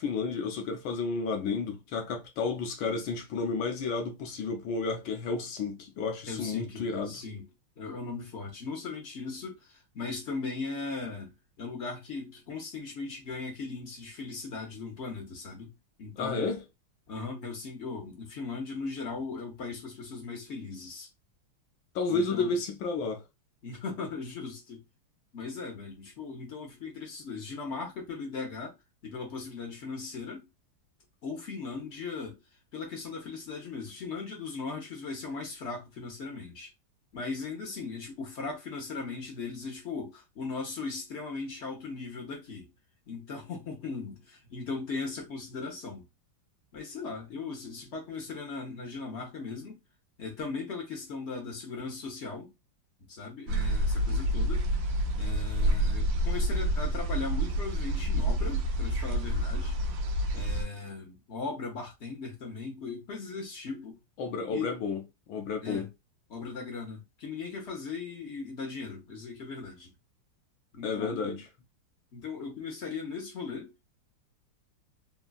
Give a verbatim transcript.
Finlândia, eu só quero fazer um adendo que a capital dos caras tem tipo o nome mais irado possível pra um lugar que é Helsinki. Eu acho isso muito Helsinki, irado. sim, é é um nome forte. Não somente isso, mas também é, é um lugar que, que consistentemente ganha aquele índice de felicidade do planeta, sabe? Ah, Então, é? aham, Helsinki, oh, Finlândia, no geral, é o país com as pessoas mais felizes. Talvez eu Então, devesse ir pra lá. justo. Mas é, velho. Tipo, então eu fico entre esses dois. Dinamarca pelo I D H e pela possibilidade financeira, ou Finlândia pela questão da felicidade mesmo. Finlândia dos nórdicos vai ser o mais fraco financeiramente. Mas ainda assim, é, tipo, o fraco financeiramente deles é tipo o nosso extremamente alto nível daqui. Então, então tem essa consideração. Mas sei lá, eu se, se pá começaria na, na Dinamarca mesmo, é, também pela questão da, da segurança social, sabe? É, essa coisa toda. É, começaria a trabalhar muito provavelmente em obra, para te falar a verdade. É, obra, bartender também, coi- coisas desse tipo. Obra, obra é E bom. Obra é bom. é, obra da grana, que ninguém quer fazer e, e dá dinheiro, isso aí que é verdade. É Então, verdade. então eu começaria nesse rolê.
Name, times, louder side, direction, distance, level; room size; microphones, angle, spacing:
voice 1, 0.0-7.2 16.2-16.6 21.9-23.2 64.2-65.9 70.8-71.5, left 4 dB, 70° left, 1.4 m, -32 dB
voice 2, 6.3-7.4 7.8-11.3 11.6-16.5 17.1-21.1 22.1-22.6 23.6-24.8 25.3-28.7 29.0-30.5 31.2-32.4 32.7-36.7 37.1-42.7 43.1-46.0 46.7-49.8 50.2-52.5 53.0-54.7 55.1-59.8 60.3-64.0 64.5-64.7 65.6-65.9 66.3-69.9 70.7-71.4 72.1-73.7, left 4 dB, 55° left, 0.8 m, -38 dB
sound 1, 53.5-60.7, equal, 75° right, 1.0 m, -28 dB
3.8 x 2.1 x 2.3 m
omnidirectional pair, 2.3 m